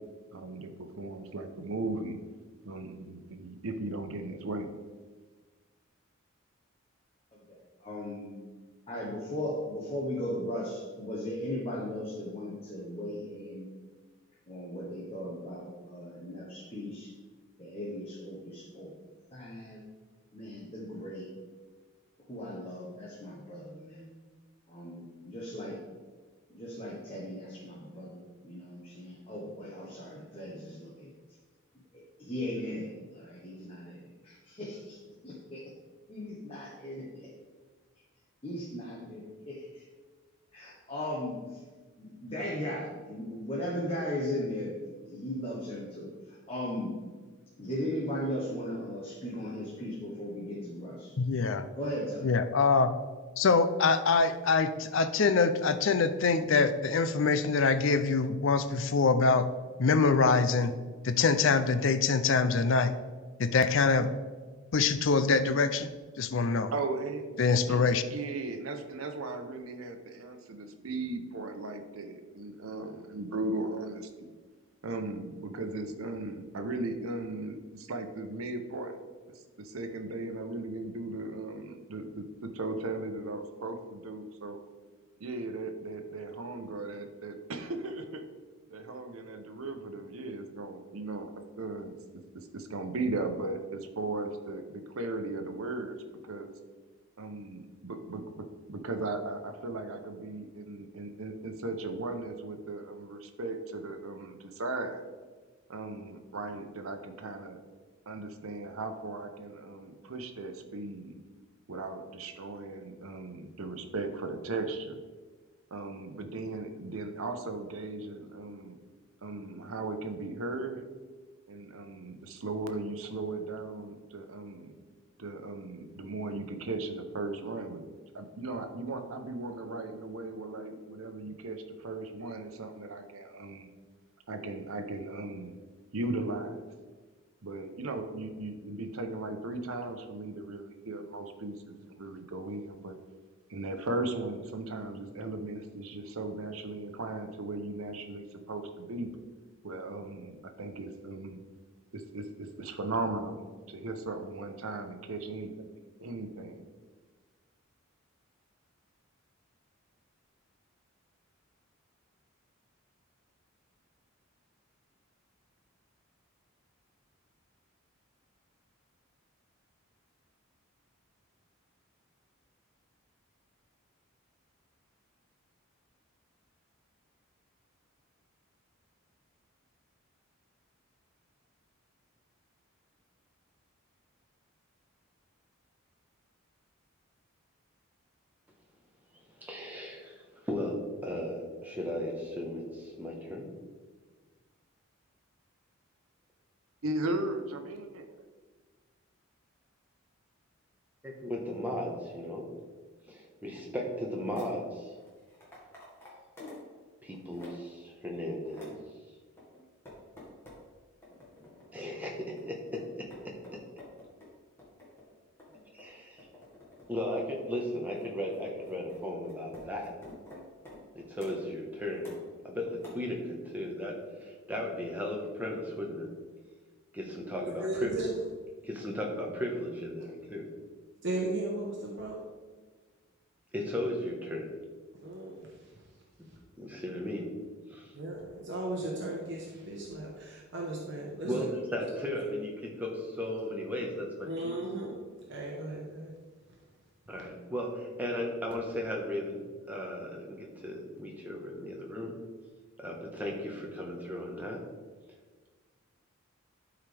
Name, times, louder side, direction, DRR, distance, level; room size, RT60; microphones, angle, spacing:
voice 1, 0.3-2.2 2.6-4.7 66.7-67.8 68.1-74.3 74.8-79.0 79.6-84.6 85.2-88.2 88.7-91.3 91.6-92.0 92.3-96.0 96.2-96.5 97.2-105.0 105.7-107.6 108.1-111.1 111.7-115.0 115.7-118.8 119.2-120.8 121.5-124.8 125.2-127.8 128.1-133.7 134.3-135.6 135.9-136.6 137.4-143.0 143.5-149.1 149.6-151.4 151.9-155.5 156.0-156.7 196.8-198.1, right 2 dB, 85° right, 7 dB, 0.8 m, -37 dB
voice 2, 7.3-8.3 8.9-13.7 14.5-17.1 17.6-18.9 19.3-19.8 20.3-21.3 22.3-24.1 24.7-25.8 26.5-31.1 31.9-34.0 34.2-35.6 36.1-37.3 38.4-39.8 40.5-41.6 42.0-44.7 45.1-46.9 47.6-51.2 51.7-52.3, left 1 dB, 30° left, -6 dB, 1.3 m, -37 dB
voice 3, 51.2-51.6 52.2-52.9 53.4-59.5 59.8-60.7 61.0-62.9 63.4-64.1 64.7-65.9 66.2-66.7 67.4-68.0, left 4 dB, 65° left, 12 dB, 0.5 m, -24 dB
voice 4, 189.4-190.2 190.4-193.5 201.0-202.5 203.1-204.9 207.0-208.8 211.7-213.3 215.7-216.3 216.9-219.9 220.9-222.2 222.4-226.1 226.9-228.1 228.6-230.5 233.5-234.5 236.2-236.3 236.6-237.3 237.7-237.9 241.2-244.6 247.1-249.4 249.7-252.2 252.8-254.6, left 1 dB, 10° right, -1 dB, 1.2 m, -36 dB
sound 1, 204.2-204.5 204.9-206.7 207.0-207.7 208.1-208.8 209.4-210.7 211.0-211.9 212.4-221.4 222.0-222.5 222.8-222.9, left 1 dB, 10° left, 1.9 m, -51 dB
voice 5, 227.4-228.2 231.0-232.2 235.0-235.7 237.9-241.5 244.2-245.0 245.3-246.1, right 2 dB, 55° right, -2 dB, 1.1 m, -36 dB
12.0 x 4.8 x 3.4 m, 1.4 s
head